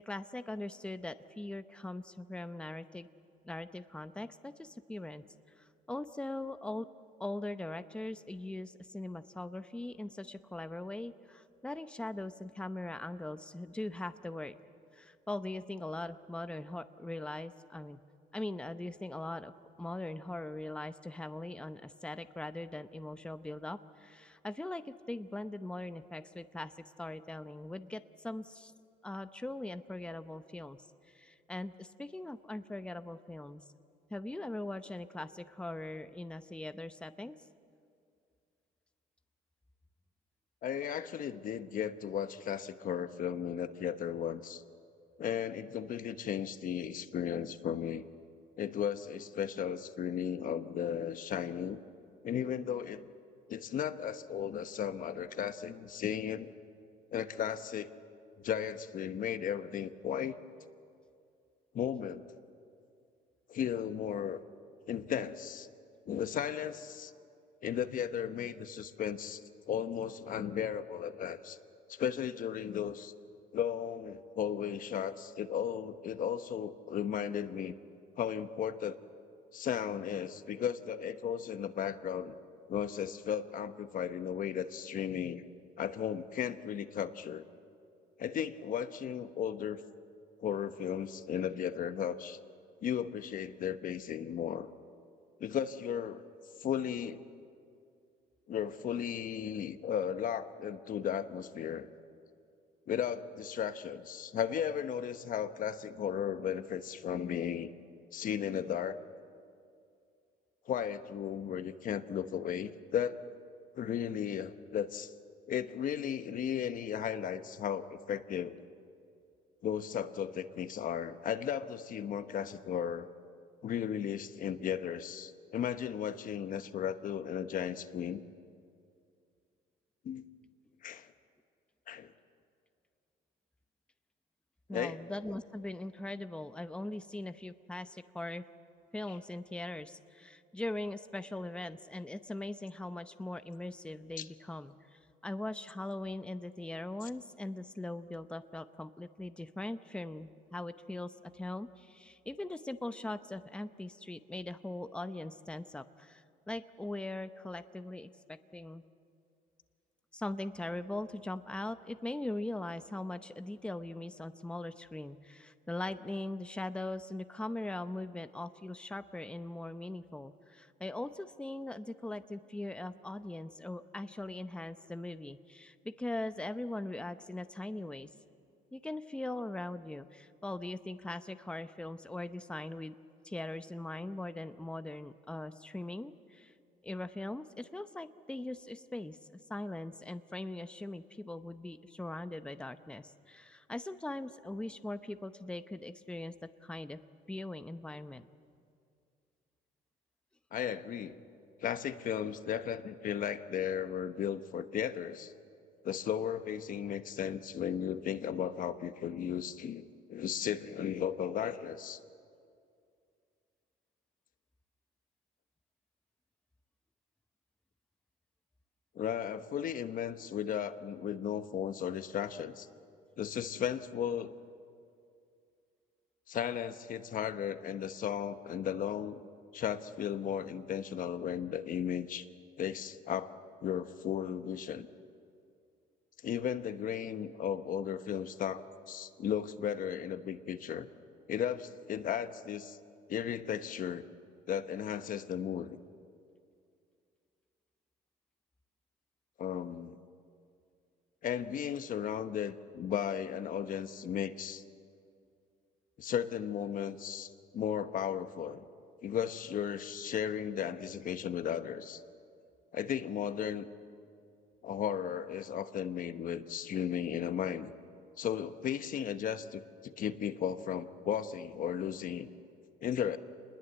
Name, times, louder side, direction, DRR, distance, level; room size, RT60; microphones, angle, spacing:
voice 1, 0.0-3.1 3.4-5.2 5.6-6.9 7.2-14.5 14.9-18.0 18.3-19.5 19.8-26.7 27.0-28.7 29.0-30.8 31.1-33.6 34.1-37.4 134.7-138.5 138.9-158.8 160.1-178.1 178.7-182.9 183.2-186.5 186.8-189.2 189.5-197.0 197.3-198.3, left 2 dB, 5° left, 10 dB, 0.7 m, -41 dB
voice 2, 40.6-44.6 45.2-48.1 48.6-51.8 52.2-53.1 53.5-56.5 57.1-57.9 58.4-60.3 61.7-62.2 63.5-64.4 64.9-65.7 66.1-67.1 67.6-69.4 69.7-71.6 71.9-73.1 73.5-77.7 78.2-79.0 79.5-82.3 82.7-85.4 85.8-87.4 88.2-89.8 90.4-92.4 92.8-94.7 95.4-96.2 96.6-97.2 98.5-101.9 102.9-107.7 108.1-109.0 110.7-113.2 113.7-115.1 115.5-118.6 119.6-123.1 123.6-128.2 130.0-130.2 130.8-131.1 131.9-132.1 134.7-135.0 144.2-144.3 200.5-201.2 201.6-205.3 205.8-209.8 210.1-212.0 218.9-222.7 223.2-224.3 226.3-229.2 229.5-232.3 232.6-233.3 233.6-234.9 236.2-240.9 241.3-242.8 243.1-244.0 244.5-245.8 249.4-250.0 251.2-254.6 256.0-258.6 259.0-262.0 262.7-263.7 264.6-267.7 268.2-272.3 272.8-273.2, left 9 dB, 55° left, 11 dB, 1.1 m, -35 dB
27.0 x 21.0 x 8.1 m, 2.4 s
cardioid pair, 110°, 17 cm